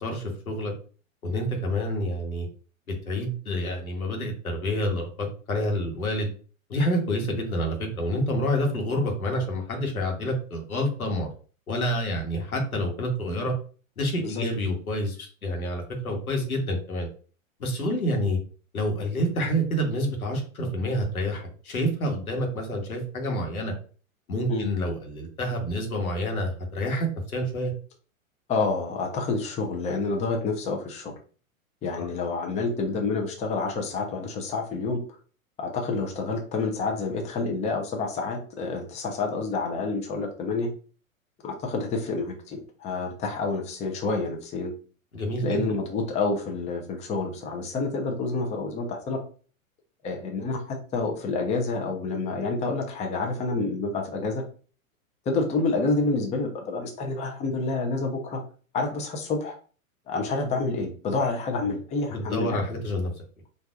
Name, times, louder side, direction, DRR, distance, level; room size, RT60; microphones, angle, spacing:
voice 1, 0.0-0.7 1.2-2.5 3.1-6.3 6.7-11.3 11.7-13.5 14.0-17.1 17.6-18.4 18.7-23.7 24.3-27.1 27.3-27.7 32.0-32.1 45.1-45.6 62.1-63.1, equal, 90° left, 1 dB, 1.3 m, -28 dB
voice 2, 28.5-31.1 31.8-35.0 35.6-40.7 41.4-44.7 45.4-49.2 50.0-54.4 55.3-58.4 58.7-59.6 60.1-62.6, left 3 dB, 15° left, 2 dB, 0.6 m, -28 dB
4.3 x 2.6 x 2.4 m, 0.40 s
hypercardioid pair, 110°, 42 cm